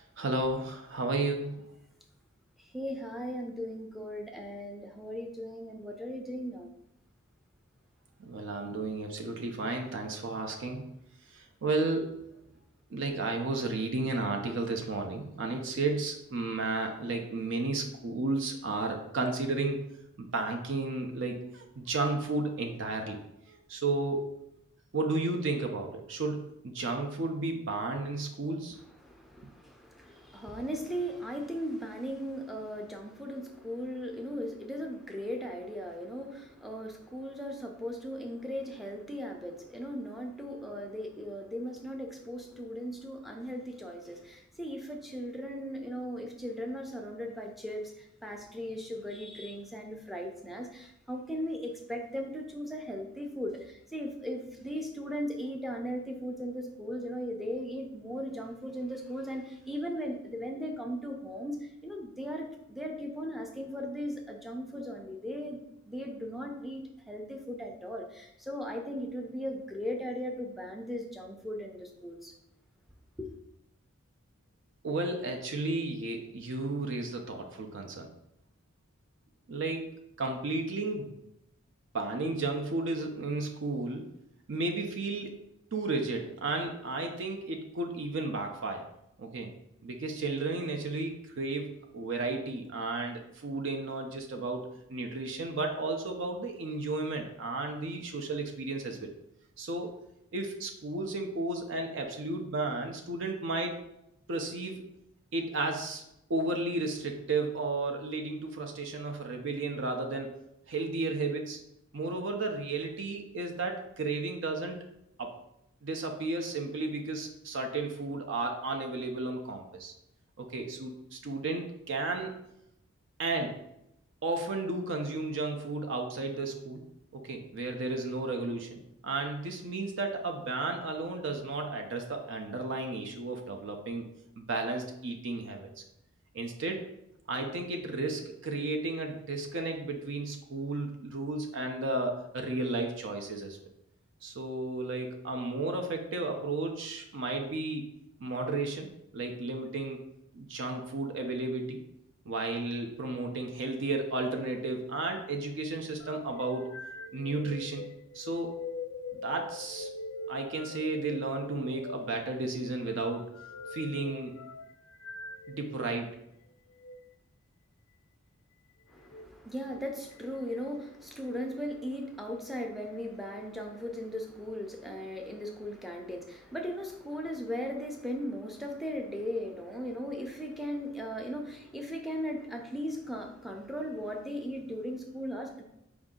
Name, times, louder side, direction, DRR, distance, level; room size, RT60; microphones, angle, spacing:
voice 1, 0.0-1.7 8.2-10.9 11.3-12.2 12.9-19.9 20.2-23.2 23.5-24.3 24.9-28.8 74.8-78.1 79.5-81.2 81.9-84.1 84.5-85.4 85.7-88.9 89.2-89.5 89.8-99.1 99.6-99.9 100.3-103.7 104.3-104.8 105.3-106.0 106.3-110.3 110.7-111.6 111.9-114.8 115.2-115.3 115.8-119.9 120.4-122.4 123.2-123.6 124.2-126.8 127.1-134.1 134.4-135.7 136.3-136.9 137.3-143.6 144.2-147.9 148.2-150.0 150.3-151.8 152.3-156.7 157.1-157.9 158.1-158.6 159.2-159.9 160.3-163.3 163.7-164.4 165.5-166.1, right 2 dB, 60° right, 3 dB, 0.5 m, -33 dB
voice 2, 2.7-6.7 29.0-65.6 65.9-72.3 73.2-73.3 168.9-185.6, equal, ahead, 1 dB, 0.4 m, -38 dB
sound 1, 156.0-165.9 166.7-167.0 169.0-169.3 170.1-170.6 171.2-171.5 172.2-172.7 173.2-174.3, left 3 dB, 75° left, 0.4 m, -44 dB
4.8 x 2.6 x 3.7 m, 0.81 s
head